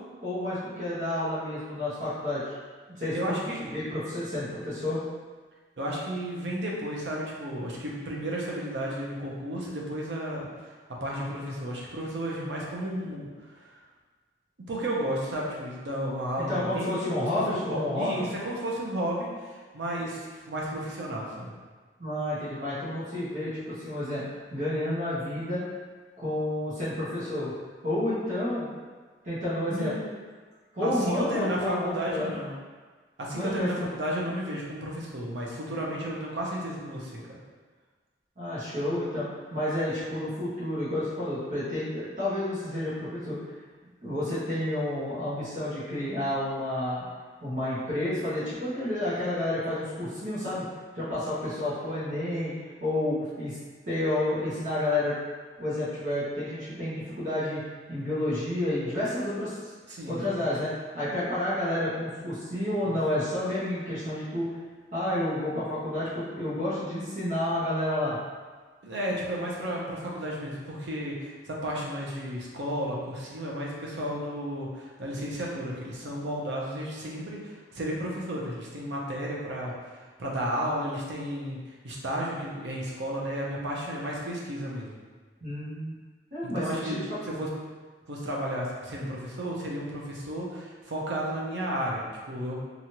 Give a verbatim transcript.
ou mais porque é dar aula mesmo nas faculdades? Não sei se Eu acho que ver profe- sendo professor. Eu acho que vem depois, sabe? Tipo, acho que primeiro a estabilidade no concurso, depois a, a parte de professor. Acho que professor vai vir mais como um. Porque eu gosto, sabe? Tipo, de dar uma Então, aula. como se E, fosse um como se fosse hobby, um tipo um hobby. Isso, é como se fosse um hobby, mas tipo, mais profissional, sabe? Ah, entendi. Mas tu não se vê, tipo assim, um exemplo, ganhando a vida com sendo professor. Ou então, tentando um exemplo, Assim que eu formando terminar a algum faculdade, eu não. Assim que eu terminar a coisa. faculdade, eu não me vejo como professor, mas futuramente eu tenho quase certeza que você, cara. Ah, show, então. Mas é, tipo, no futuro, igual você falou, pretende, talvez você seja professor, você tenha um- a ambição de criar uma, uma empresa, fazer tipo aquele, aquela galera que faz uns cursinhos, sabe? Já passar o pessoal pro Enem, ou, ens- ter, ou ensinar a galera, por exemplo, tiver, tem gente que tem dificuldade em biologia e diversas outras, outras Sim. áreas, né? Aí preparar a galera com os cursinhos ou não, é só mesmo em questão de tu, ah, eu vou pra faculdade porque eu gosto de ensinar a galera lá. É, tipo, é mais pra, pra faculdade mesmo, porque essa parte mais de escola, cursinho, é mais o pessoal do, da licenciatura, que eles são moldados desde sempre serem professores. Eles têm matéria pra, pra dar aula, eles têm estágio que é em escola, né? A minha parte é mais pesquisa mesmo. Hum, é, faz Então, acho que sentido. se eu fosse, fosse trabalhar sendo professor, eu seria um professor focado na minha área. Tipo, eu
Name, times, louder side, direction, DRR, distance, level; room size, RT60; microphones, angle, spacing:
voice 1, 0.2-2.6 3.0-5.0 16.5-18.2 22.0-24.2 24.5-25.6 26.2-27.5 27.8-28.7 29.2-29.9 30.7-32.3 33.3-33.9 38.4-43.4 44.0-47.0 47.4-50.6 50.9-52.5 52.8-53.6 53.8-55.2 55.6-57.6 57.9-59.6 60.1-64.5 64.9-68.2 85.4-85.9 86.3-87.0, left 1 dB, 45° right, -10 dB, 0.9 m, -30 dB
voice 2, 3.1-3.6 5.8-10.7 11.0-13.3 13.6-13.7 14.7-21.5 29.7-30.1 30.8-32.5 33.2-37.4 59.9-60.4 62.9-63.0 68.8-85.0 86.4-87.0 87.3-87.5 88.1-92.6, equal, 80° right, -3 dB, 0.6 m, -33 dB
3.0 x 2.4 x 2.8 m, 1.4 s
head